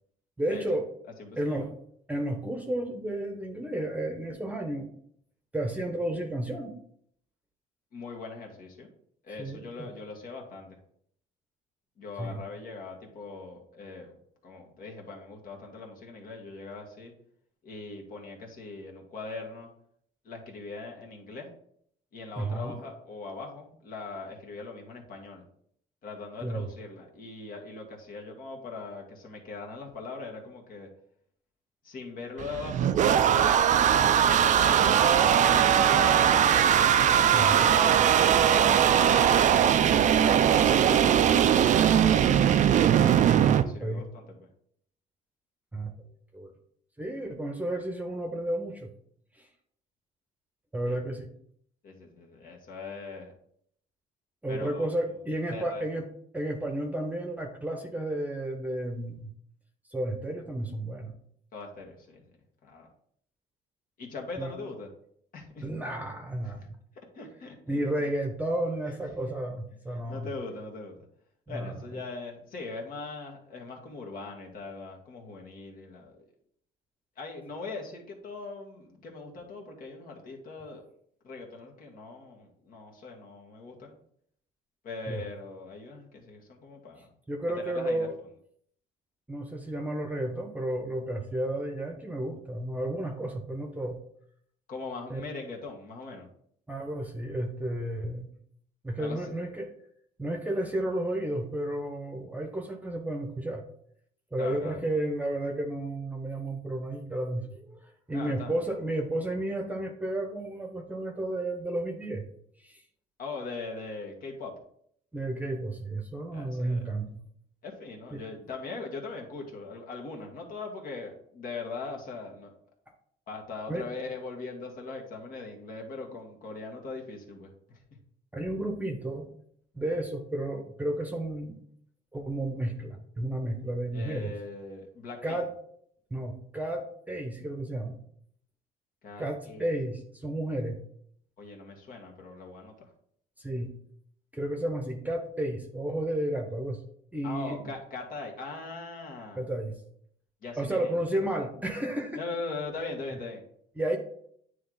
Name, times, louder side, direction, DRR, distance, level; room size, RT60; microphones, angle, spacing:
voice 1, 0.4-0.9 1.4-1.7 2.1-4.9 5.5-6.7 9.4-9.9 12.2-12.4 22.4-22.8 26.4-26.7 37.3-37.7 43.8-44.1 45.7-45.9 46.3-46.5 47.0-48.9 49.4-49.5 50.7-51.3 54.4-56.0 56.3-59.3 59.9-61.1 64.4-64.5 65.6-66.7 67.7-70.3 71.5-72.0 85.1-85.2 87.3-88.2 89.3-94.0 95.1-95.2 96.7-98.3 98.8-99.7 100.2-103.6 104.3-107.8 108.1-112.2 112.6-112.8 115.1-117.1 118.1-118.2 123.7-123.9 128.3-129.3 129.7-131.6 132.1-134.3 135.2-135.5 136.1-138.0 139.2-140.8 143.4-143.7 144.3-146.8 147.1-147.7 149.4-149.8 150.6-152.2 153.8-154.0, right 1 dB, 10° right, 4 dB, 1.0 m, -32 dB
voice 2, 1.2-1.7 7.9-8.9 9.2-10.8 12.0-14.1 14.4-17.1 17.6-19.7 20.3-21.5 22.1-25.4 26.0-30.9 31.8-34.1 34.6-35.2 35.5-36.6 37.2-42.6 43.2-44.5 50.9-51.0 51.8-53.3 54.5-54.9 55.5-55.8 61.5-62.2 62.6-62.9 64.0-64.9 65.3-65.7 66.4-66.5 67.2-67.8 68.8-69.3 70.1-71.1 71.5-76.2 77.2-80.8 81.2-84.0 84.8-87.1 87.6-88.1 94.7-96.3 99.0-99.5 104.4-104.9 108.1-108.6 113.2-114.5 116.3-116.9 117.6-122.5 123.3-127.8 133.9-135.4 139.0-139.7 141.4-142.7 147.2-149.5 150.4-150.9 152.2-153.4, left 3 dB, 55° left, 0 dB, 1.7 m, -41 dB
sound 1, 32.4-43.6, right 9 dB, 45° right, 0.4 m, -21 dB
9.3 x 3.2 x 4.0 m, 0.66 s
cardioid pair, 110°, 17 cm